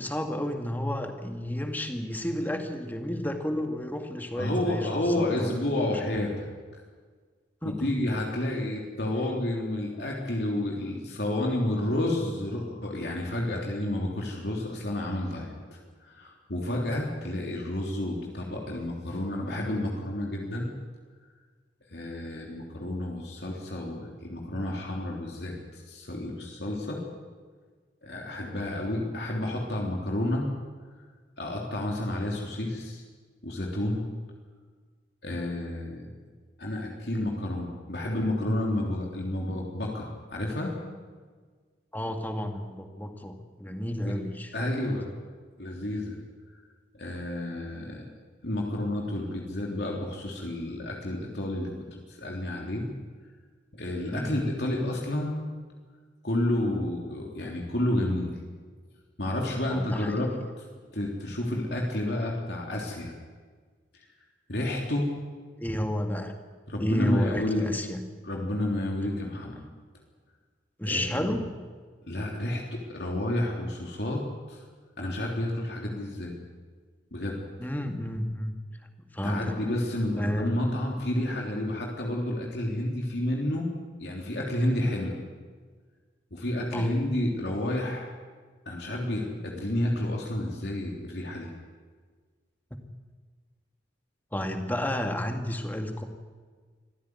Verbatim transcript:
صعب أوي إن هو يمشي يسيب الأكل الجميل ده كله ويروح لشوية هو العيش هو والسلطة. اسبوع مش حياة. وحياتك، وتيجي هتلاقي الطواجن والاكل والصواني والرز، يعني فجأة تلاقيني ما باكلش رز اصلا، انا عامل دايت. وفجأة تلاقي الرز وطبق المكرونة، انا بحب المكرونة جدا. آه، المكرونة والصلصة، والمكرونة الحمراء بالذات الصل- بالصلصة. آه، احبها قوي، احب احط على المكرونة، اقطع مثلا عليها سوسيس وزيتون. آه، انا اكيل مكرونه، بحب المكرونه المب- المبكبكه، عارفها؟ اه طبعا المبكبكة جميلة أوي. ال- ايوه، لذيذه. آه، المكرونات والبيتزات بقى، بخصوص الاكل الايطالي اللي كنت بتسالني عليه. الاكل الايطالي اصلا كله، يعني كله جميل. معرفش بقى اه انت ده جربت حقيقي. ت- تشوف الاكل بقى بتاع اسيا؟ ريحته، ايه هو بقى؟ ربنا ايه ما هو أكل يوري، آسيا؟ ربنا ما يوريك يا محمد. مش آه، حلو؟ لا، ريحته روايح وصوصات، انا مش عارف بياكلوا الحاجات دي ازاي، بجد. امم أمم، أمم. تعدي فهمتك. بس من قدام آه مطعم فيه ريحة غريبة، حتى برضو الاكل الهندي فيه منه، يعني في اكل هندي حلو، وفي اكل صح. هندي روايح، انا مش عارف بي- قادرين ياكلوا اصلا ازاي الريحة دي. طيب بقى عندي سؤال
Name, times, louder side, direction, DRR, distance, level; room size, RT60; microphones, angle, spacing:
voice 1, 0.0-5.9 7.6-8.0 41.9-44.5 54.1-54.4 59.7-60.3 65.6-66.3 66.8-68.0 70.8-71.5 77.6-78.5 79.1-79.6 80.2-80.6 86.7-86.9 94.3-96.0, left 1 dB, 10° left, 5 dB, 2.2 m, -31 dB
voice 2, 4.4-6.3 7.6-15.8 16.0-20.7 21.9-27.0 28.0-30.5 31.4-33.0 33.4-34.0 35.2-36.1 36.6-40.7 43.7-43.8 44.0-44.2 44.5-45.1 45.6-46.2 46.9-48.0 48.4-51.7 52.1-52.9 53.7-55.5 56.2-58.4 59.2-60.3 60.9-63.1 64.5-65.1 66.7-67.7 68.2-69.6 70.9-71.3 72.1-74.2 74.5-74.6 75.0-76.4 77.1-77.4 79.2-83.7 84.0-85.1 86.3-88.1 88.7-91.5, left 1 dB, 60° left, -1 dB, 3.5 m, -30 dB
25.5 x 15.5 x 9.7 m, 1.5 s
head